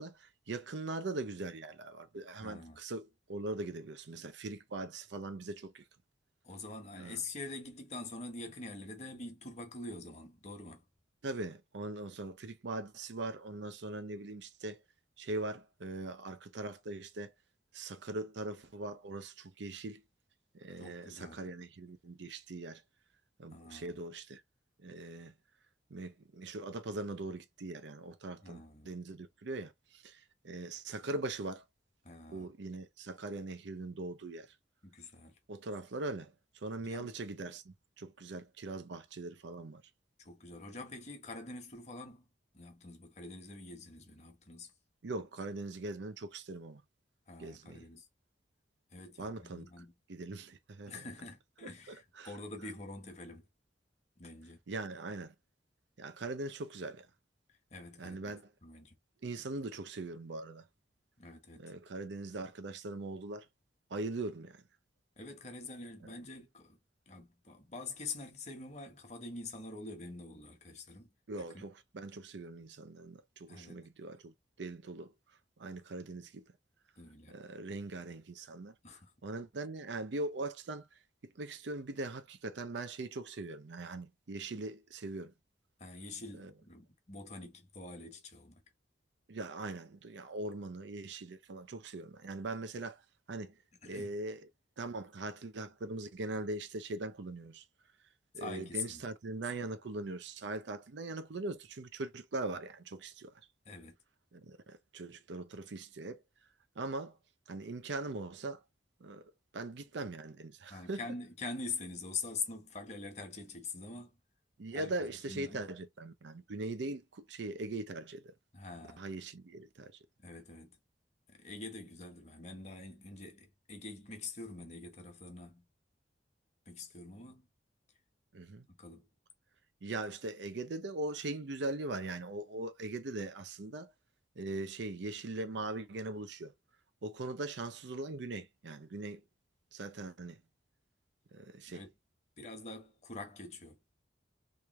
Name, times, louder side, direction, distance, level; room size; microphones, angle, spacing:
voice 1, 0.0-5.8 7.0-7.2 11.2-14.8 15.2-17.3 17.7-20.0 20.5-22.8 23.4-24.4 24.8-25.3 25.9-30.2 30.4-31.6 32.3-34.5 35.5-36.3 36.6-39.8 45.0-46.8 47.4-47.8 49.2-49.7 50.1-50.9 51.6-52.3 54.7-55.3 56.0-57.1 58.0-58.4 59.2-60.6 61.6-63.5 63.9-64.6 71.3-75.1 75.6-76.4 77.3-78.7 79.2-80.9 81.2-85.3 86.4-86.5 89.3-93.0 93.3-93.5 93.8-94.4 94.8-97.6 98.3-103.3 104.3-106.2 106.8-107.1 107.5-108.6 109.0-111.0 114.6-118.3 119.0-119.9 128.3-128.7 129.8-133.9 134.4-136.5 137.0-139.2 139.7-140.4 141.3-141.8, right 2 dB, 75° right, 0.6 m, -41 dB
voice 2, 2.4-2.8 6.4-10.8 20.8-21.4 23.5-24.0 28.4-28.9 32.0-32.5 34.8-35.4 36.8-37.1 40.2-42.2 42.5-44.7 47.3-48.1 48.9-49.9 50.9-53.4 54.2-54.6 57.7-58.9 61.2-61.6 65.2-66.8 67.1-71.1 71.4-71.7 73.5-73.8 77.0-77.3 78.8-79.1 85.8-88.6 93.8-94.1 98.4-99.0 103.6-104.0 110.7-114.2 114.7-114.9 115.3-115.6 118.5-119.0 120.2-120.8 121.3-125.6 126.7-127.5 128.7-129.0 141.7-141.9 142.4-143.8, left 3 dB, 40° left, 1.2 m, -45 dB
3.3 x 3.2 x 3.0 m
head